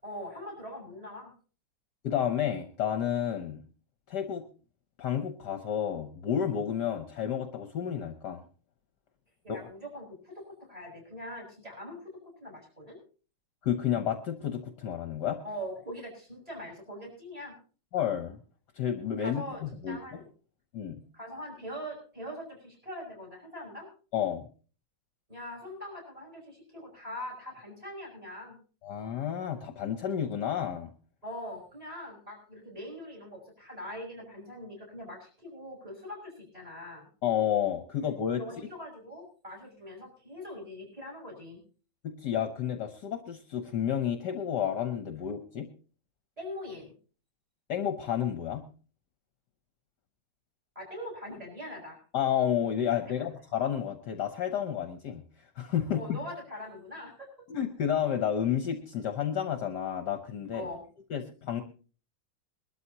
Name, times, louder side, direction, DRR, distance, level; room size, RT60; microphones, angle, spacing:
voice 1, 0.0-1.3 9.4-13.0 15.4-17.5 19.2-20.3 21.1-23.9 25.3-28.6 31.2-37.1 38.3-41.6 46.4-46.9 50.7-52.0 55.9-57.5 60.5-60.8, equal, 15° right, 1 dB, 6.7 m, -42 dB
voice 2, 2.0-3.6 4.1-4.4 5.0-8.4 9.5-9.6 13.6-15.4 17.9-18.4 18.7-20.2 20.7-21.0 24.1-24.5 28.8-30.9 37.2-38.6 42.0-45.7 47.7-48.6 52.1-55.2 55.6-56.2 57.5-60.7 61.1-61.6, left 9 dB, 60° left, 7 dB, 1.4 m, -31 dB
22.0 x 12.5 x 2.9 m, 0.39 s
omnidirectional pair, 2.2 m